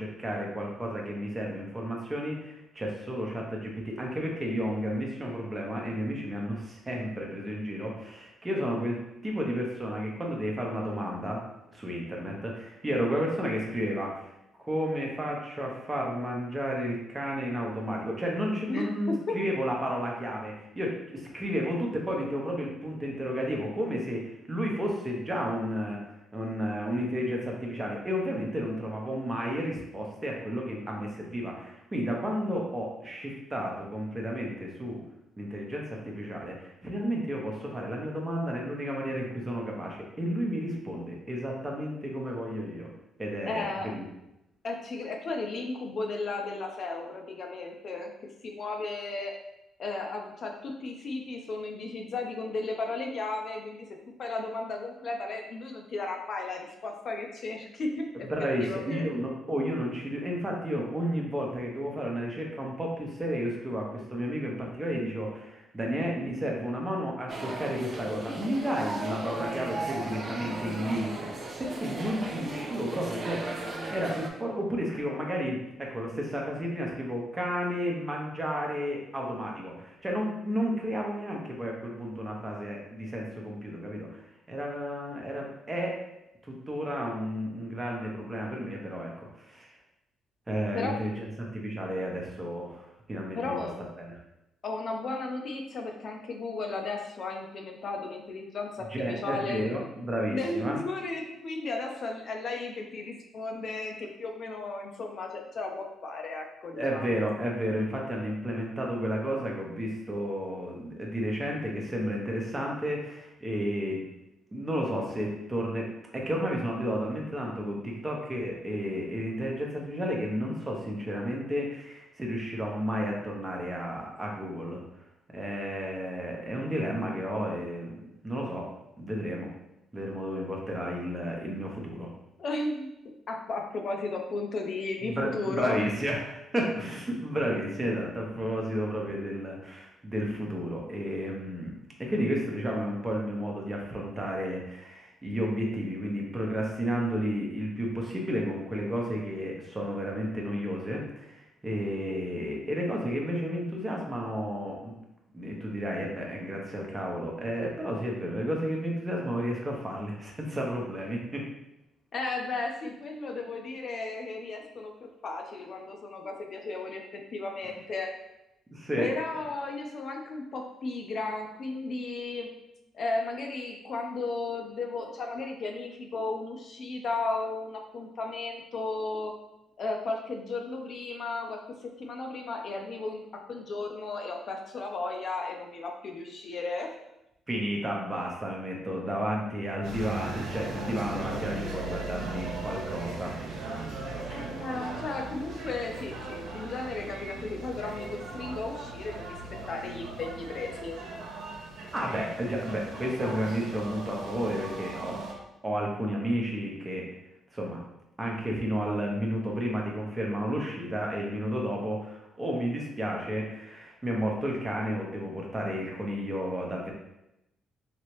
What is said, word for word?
cercare qualcosa che mi serve, informazioni, c'è solo ChatGPT, anche perché io ho un grandissimo problema e i miei amici mi hanno sempre preso in giro, che io sono quel tipo di persona che quando deve fare una domanda su internet, io ero quella persona che scriveva come faccio a far mangiare il cane in automatico, cioè non, c- non scrivevo la parola chiave, io scrivevo tutto e poi mettevo proprio il punto interrogativo, come se lui fosse già un, un, un'intelligenza artificiale, e ovviamente non trovavo mai risposte a quello che a me serviva. Quindi da quando ho shiftato completamente sull'intelligenza artificiale, finalmente io posso fare la mia domanda nell'unica maniera in cui sono capace e lui mi risponde esattamente come voglio io, ed è Eh, bellissimo. eh, ci- eh, tu eri l'incubo della, della S E O praticamente, che si muove, eh, a- cioè tutti i siti sono indicizzati con delle parole chiave, quindi se tu fai la domanda completa, lei- lui non ti darà mai la risposta che cerchi, Bravissimo, io, effettivamente. no- oh, io non ci riesco, e infatti io ogni volta che devo fare una ricerca un po' più seria, io scrivo a questo mio amico in particolare e dicevo, Daniele, mi serve una mano a cercare questa cosa, mi dai una parola chiave oppure direttamente il link? Perché non ci riuscivo proprio, cioè, era per for- oppure scrivo magari, ecco, la stessa frase di prima, scrivo cane, mangiare, automatico, cioè non, non creavo neanche poi a quel punto una frase di senso compiuto, capito? Era, era- è tuttora un, un grande problema per me, però ecco, eh, Però, l'intelligenza artificiale adesso finalmente mi fa però stare bene. ho una buona notizia perché anche Google adesso ha implementato l'intelligenza Ge- è artificiale vero, nel bravissima. motore, quindi adesso è è lei che ti risponde, che più o meno, insomma, ce, ce la può fare, ecco, È diciamo. vero, è vero, infatti hanno implementato quella cosa che ho visto di recente che sembra interessante e non lo so se torne... È che ormai mi sono abituato talmente tanto con TikTok e, e l'intelligenza artificiale che non so sinceramente se riuscirò mai a tornare a, a Google. Eh, È un dilemma che ho e non lo so, vedremo, vedremo dove mi porterà il il mio futuro. A, a proposito appunto di, di Bra- futuro. bravissima, bravissima, esatto, a proposito proprio del, del futuro. E, mm, e quindi questo diciamo è un po' il mio modo di affrontare gli obiettivi, quindi procrastinandoli il più possibile con quelle cose che sono veramente noiose e, e le cose che invece mi entusiasmano, e tu dirai, eh beh, grazie al cavolo, eh, però sì è vero, le cose che mi entusiasmano riesco a farle senza problemi. Eh beh, sì, quello devo dire che riescono più facili quando sono cose piacevoli effettivamente. Sì. Però io sono anche un po' pigra, quindi eh, magari quando devo, cioè magari pianifico un'uscita o un appuntamento eh, qualche giorno prima, qualche settimana prima e arrivo in- a quel giorno e ho perso la voglia e non mi va più di uscire. Finita, basta, mi metto davanti al divano, cioè sul divano la sera ci sto a guardarmi qualcosa. Eh, cioè, comunque sì, sì, in genere capita così, poi però mi costringo a uscire per rispettare gli impegni presi. Ah beh, eh, già, beh, questo è un grandissimo punto a favore perché ho, ho alcuni amici che, insomma, anche fino al minuto prima ti confermano l'uscita e il minuto dopo o mi dispiace, mi è morto il cane o devo portare il coniglio dal veterinario.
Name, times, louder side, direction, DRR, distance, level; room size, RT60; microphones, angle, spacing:
voice 1, 0.0-11.5 11.7-14.3 14.6-26.0 26.3-35.0 35.4-42.9 43.2-44.1 58.2-84.2 84.5-86.0 86.4-89.7 90.5-93.7 98.9-100.8 106.7-114.0 114.5-115.9 116.1-124.8 125.3-128.0 128.2-128.7 129.0-129.5 129.9-132.1 135.0-141.7 142.0-155.0 155.3-161.4 168.7-169.1 187.5-193.3 201.9-205.2 205.6-207.1 207.5-207.8 208.2-216.9, equal, 20° right, -1 dB, 0.8 m, -32 dB
voice 2, 18.7-19.4 30.9-31.0 43.5-43.9 44.6-48.1 48.4-49.3 49.8-53.9 54.2-58.3 58.6-59.0 90.7-91.0 93.3-93.8 94.6-99.7 100.3-107.3 132.4-132.9 133.3-135.8 162.1-168.1 169.0-172.5 172.9-179.4 179.8-186.9 194.3-199.2 199.7-201.0, left 3 dB, 55° left, 3 dB, 0.6 m, -34 dB
sound 1, 67.3-74.3, right 2 dB, 45° right, 0.5 m, -36 dB
sound 2, 189.8-205.3, right 3 dB, 75° right, 0.8 m, -38 dB
3.1 x 2.9 x 3.1 m, 0.88 s
cardioid pair, 90°, 0 cm